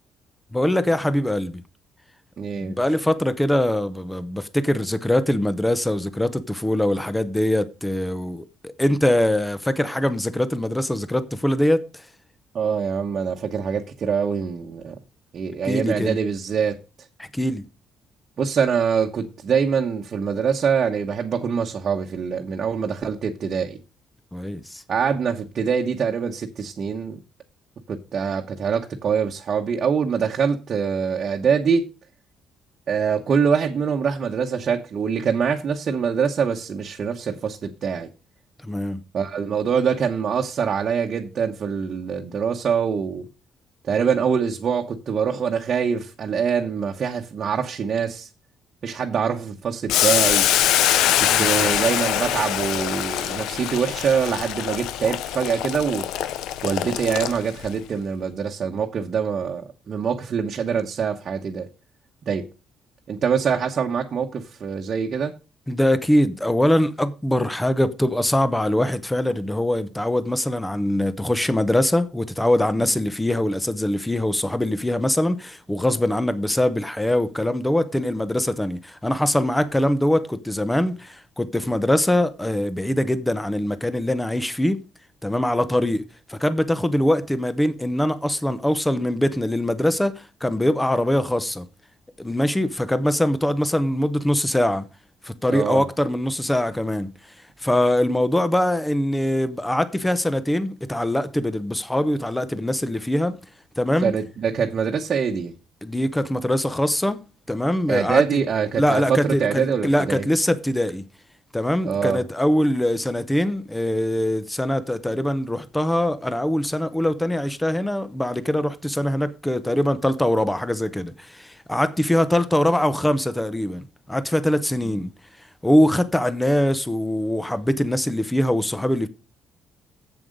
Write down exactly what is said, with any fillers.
بقول لك إيه يا حبيب قلبي؟ ايه. بقالي فترة كده ب- ب- بفتكر ذكريات المدرسة وذكريات الطفولة والحاجات ديت آه، و... انت فاكر حاجة من ذكريات المدرسة وذكريات الطفولة ديت؟ اه يا عم، انا فاكر حاجات كتيرة قوي من إيه، احكي ايام لي كده. اعدادي بالذات. احكي لي. بص، انا كنت دايما في المدرسة، يعني بحب اكون مع صحابي في ال... من اول ما دخلت ابتدائي. كويس. قعدنا في ابتدائي دي تقريبا ست سنين. كنت كانت علاقتي قوية بصحابي. اول ما دخلت آه، اعدادي، آه، كل واحد منهم راح مدرسة شكل، واللي كان معايا في نفس المدرسة بس مش في نفس الفصل بتاعي. تمام. فالموضوع ده كان مؤثر عليا جدا في الدراسة. وتقريبا أول أسبوع كنت بروح وأنا خايف قلقان، ما في حد، ما أعرفش ناس، مفيش حد أعرفه في الفصل بتاعي. كنت دايما بتعب ونفسيتي وحشة لحد ما جيت تعبت فجأة كده. ووالدتي أيامها جت خدتني من المدرسة. الموقف ده ما- من المواقف اللي مش قادر أنساها في حياتي ده دايما. أنت مثلا حصل معاك موقف زي كده؟ ده اكيد اولا اكبر حاجة بتبقى صعبة على الواحد فعلا ان هو يتعود مثلا عن تخش مدرسة وتتعود على الناس اللي فيها والاساتذة اللي فيها والصحاب اللي فيها مثلا، وغصب عنك بسبب الحياة والكلام دوت تنقل مدرسة تانية. انا حصل معاك الكلام دوت. كنت زمان كنت في مدرسة آه، بعيدة جدا عن المكان اللي انا عايش فيه، تمام، على طريق. فكانت بتاخد الوقت ما بين ان انا اصلا اوصل من بيتنا للمدرسة، كان بيبقى عربية خاصة ماشي. فكانت مثلا بتقعد مثلا مدة نص ساعة في الطريق او اه. اكتر من نص ساعة كمان. فالموضوع بقى ان قعدت فيها سنتين، اتعلقت بال- بصحابي واتعلقت بالناس اللي فيها. تمام. كانت ده كانت مدرسة ايه دي؟ دي كانت مدرسة خاصة. تمام. قعدت. اعدادي؟ آه كانت لا لا كانت فترة اعدادي كانت ولا لا كانت ابتدائي؟ لسه ابتدائي. تمام. كانت اه. اول سنتين آه، سنة ت- تقريبا رحتها انا اول سنة اولى وتانية عشتها هنا، بعد كده رحت سنة هناك تقريبا تالتة ورابعة حاجة زي كده. قعدت فيها تالتة ورابعة وخمسة تقريبا، قعدت فيها ثلاث سنين. وخدت على الناس وحبيت الناس اللي فيها والصحاب اللي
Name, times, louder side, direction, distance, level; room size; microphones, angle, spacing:
voice 1, 0.5-1.6 2.5-12.1 15.6-16.2 17.2-17.6 24.3-24.8 38.6-39.0 51.3-51.7 65.7-84.8 85.2-91.7 92.2-94.9 95.2-103.4 103.8-104.1 105.8-107.2 107.5-108.4 108.7-111.0 111.5-129.1, left 1 dB, 10° left, 0.7 m, -23 dB
voice 2, 2.4-2.8 12.5-14.9 15.3-16.8 18.4-23.8 24.9-27.2 27.9-31.9 32.9-38.1 39.1-43.3 43.8-48.3 48.8-50.5 51.1-56.1 56.6-61.7 62.3-62.5 63.1-65.4 95.5-95.8 104.0-105.5 107.9-110.2 111.8-112.2, right 6 dB, 50° right, 1.1 m, -24 dB
Boiling, 49.9-57.7, left 11 dB, 85° left, 0.6 m, -23 dB
7.7 x 7.5 x 5.2 m
cardioid pair, 105°, 0 cm